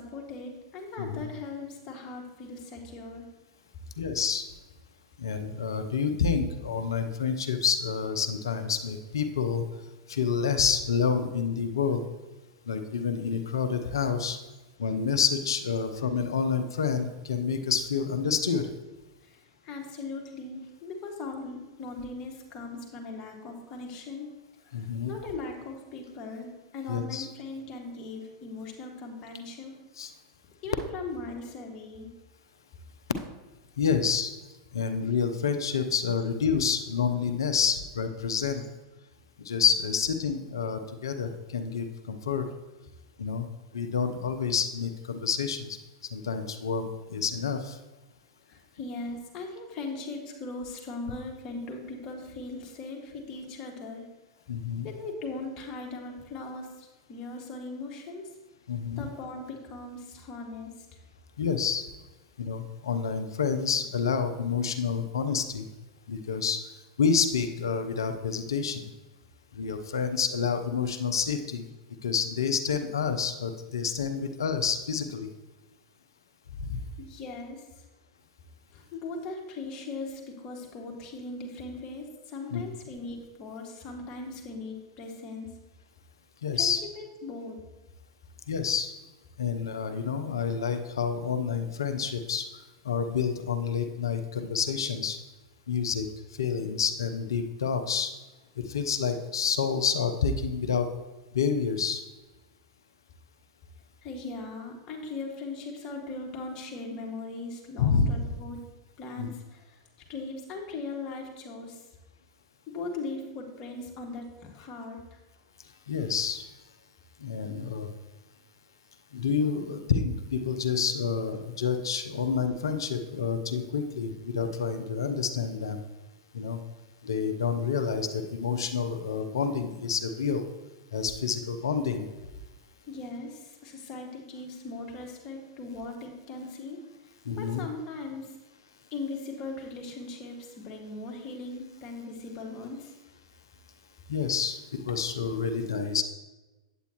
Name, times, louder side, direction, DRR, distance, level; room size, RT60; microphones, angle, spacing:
voice 1, 0.0-3.2 19.2-24.3 24.7-29.7 30.6-32.1 48.5-54.0 54.8-58.3 59.0-60.7 77.0-77.6 78.7-85.5 86.5-87.6 104.0-108.6 109.0-109.8 110.1-111.8 112.7-115.2 132.9-136.8 137.4-138.3 138.9-142.9, left 3 dB, 40° left, 1 dB, 1.8 m, -39 dB
voice 2, 4.0-4.5 5.2-9.6 10.1-12.0 12.7-14.4 14.8-18.7 24.7-25.1 26.9-27.3 30.0-30.1 33.8-34.3 34.7-38.6 39.4-42.5 43.2-43.5 43.7-45.8 46.1-47.8 54.5-54.9 58.7-59.1 61.4-61.8 62.4-65.7 66.1-66.7 67.0-68.8 69.5-71.6 72.0-75.3 76.6-76.8 82.5-82.6 86.4-86.8 88.5-88.9 89.4-92.5 92.8-95.2 95.7-96.1 96.4-98.1 98.6-100.9 101.3-102.0 107.8-108.1 109.2-109.3 115.9-116.4 117.2-117.9 119.1-125.8 126.3-126.6 127.0-130.5 130.9-132.1 137.2-137.6 144.1-146.0, left 6 dB, 85° left, 9 dB, 0.7 m, -28 dB
8.7 x 8.1 x 3.0 m, 1.1 s
hypercardioid pair, 100°, 2 cm